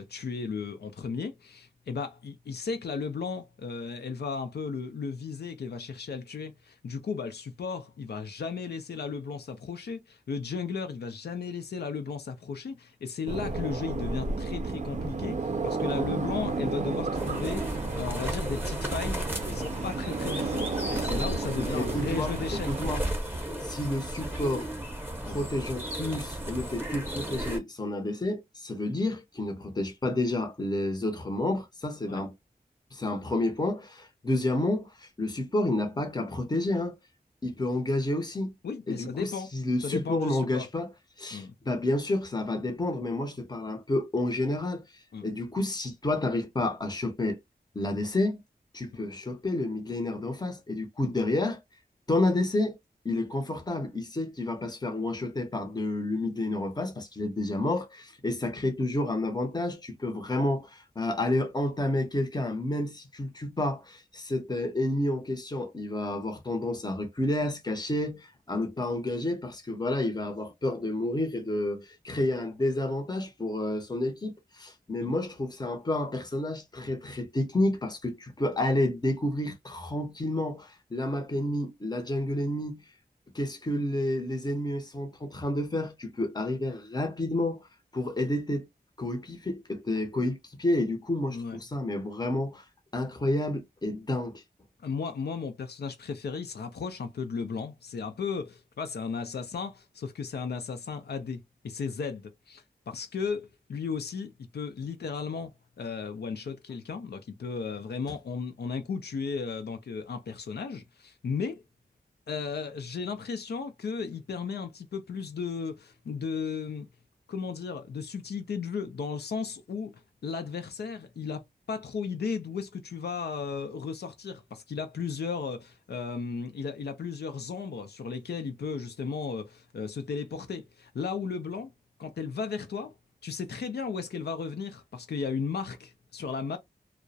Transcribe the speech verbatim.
tuer le, en premier, et bah, il, il sait que là, le blanc, euh, elle va un peu le, le viser, qu'elle va chercher à le tuer. Du coup, bah, le support, il va jamais laisser là, le blanc s'approcher. Le jungler, il va jamais laisser là, le blanc s'approcher. Et c'est là que le jeu, il devient très très compliqué. Parce que là, le blanc, elle va devoir trouver, euh, on va dire, des petites failles qui sont pas très très bien. C'est là que ça devient un vrai jeu d'échecs. Si le support protégeant plus le fait de protéger son A D C, ça veut dire qu'il ne protège pas déjà les autres membres. Ça, c'est ouais. un, c'est un premier point. Deuxièmement, le support, il n'a pas qu'à protéger. Hein. Il peut engager aussi. Oui, et ça coup, dépend. Si le ça support n'engage pas, mmh. bah, bien sûr, ça va dépendre. Mais moi, je te parle un peu en général. Mmh. Et du coup, si toi, tu n'arrives pas à choper l'A D C, tu peux choper le mid laner d'en face. Et du coup, derrière, ton A D C, il est confortable, il sait qu'il ne va pas se faire one-shotter par de, le mid laner en face parce qu'il est déjà mort et ça crée toujours un avantage. Tu peux vraiment euh, aller entamer quelqu'un, même si tu ne le tues pas, cet euh, ennemi en question, il va avoir tendance à reculer, à se cacher, à ne pas engager parce que voilà, il va avoir peur de mourir et de créer un désavantage pour euh, son équipe. Mais moi, je trouve que c'est un peu un personnage très très technique parce que tu peux aller découvrir tranquillement la map ennemie, la jungle ennemie, qu'est-ce que les, les ennemis sont en train de faire. Tu peux arriver rapidement pour aider tes coéquipiers, tes coéquipiers et du coup, moi, je trouve ouais. ça mais vraiment incroyable et dingue. Moi, moi, mon personnage préféré, il se rapproche un peu de LeBlanc. C'est un peu, tu vois, c'est un assassin, sauf que c'est un assassin A D et c'est Z. Parce que lui aussi, il peut littéralement euh, one-shot quelqu'un. Donc, il peut euh, vraiment, en, en un coup, tuer euh, donc, euh, un personnage. Mais euh, j'ai l'impression qu'il permet un petit peu plus de, de, comment dire, de subtilité de jeu. Dans le sens où l'adversaire, il n'a pas trop idée d'où est-ce que tu vas euh, ressortir. Parce qu'il a plusieurs, euh, il a, il a plusieurs ombres sur lesquelles il peut justement euh, euh, se téléporter. Là où le blanc, quand elle va vers toi, tu sais très bien où est-ce qu'elle va revenir parce qu'il y a une marque sur la map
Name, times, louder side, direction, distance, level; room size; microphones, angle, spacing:
voice 1, 0.0-22.7 32.1-32.2 38.6-39.5 39.8-40.7 41.3-41.5 45.1-45.3 49.0-49.1 75.0-75.1 91.3-91.6 94.8-105.5 105.8-111.6 112.3-116.9 117.3-119.9 120.2-131.7 132.0-132.9 133.2-136.6, left 5 dB, 85° left, 0.4 m, -35 dB
sound 1, 13.3-23.0, right 3 dB, 45° right, 0.4 m, -33 dB
sound 2, 17.1-27.6, right 1 dB, 10° right, 0.8 m, -34 dB
voice 2, 21.7-22.4 22.7-23.0 23.6-24.7 25.2-32.3 32.9-37.0 37.4-38.5 38.9-40.9 41.2-44.8 45.2-47.4 47.7-48.4 48.7-51.6 52.1-52.8 53.0-82.8 83.3-87.7 87.9-88.7 89.0-92.6 92.9-94.4, left 1 dB, 25° left, 0.6 m, -30 dB
2.3 x 2.0 x 2.6 m
wide cardioid pair, 95°, 17 cm